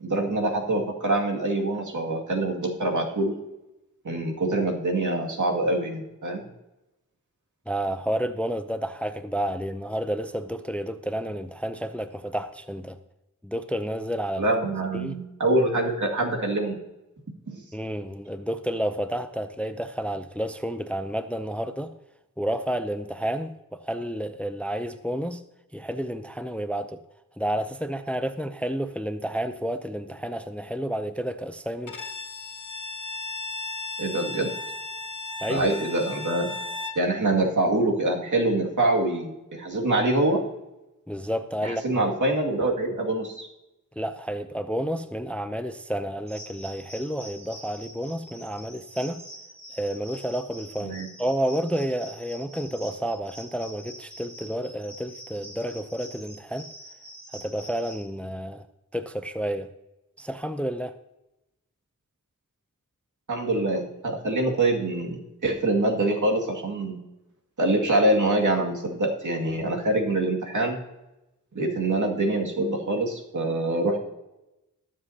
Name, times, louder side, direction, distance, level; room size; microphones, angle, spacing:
voice 1, 0.0-3.3 4.0-6.4 14.4-16.8 17.5-17.6 34.0-34.5 35.5-36.5 37.0-40.4 41.6-43.5 50.8-51.1 63.3-67.0 67.6-70.8 71.5-74.0, right 2 dB, 70° right, 2.3 m, -25 dB
voice 2, 7.7-13.0 13.4-14.5 14.9-15.2 17.7-21.9 22.4-25.4 25.7-27.0 27.4-32.0 35.4-35.7 41.1-42.0 44.0-49.2 49.7-56.7 57.3-58.7 58.9-59.7 60.2-61.0, right 1 dB, 5° left, 0.5 m, -30 dB
Bowed string instrument, 31.9-37.1, left 3 dB, 65° left, 1.9 m, -35 dB
sound 1, 46.3-58.0, right 1 dB, 20° right, 4.8 m, -45 dB
21.0 x 7.5 x 2.9 m
wide cardioid pair, 70°, 32 cm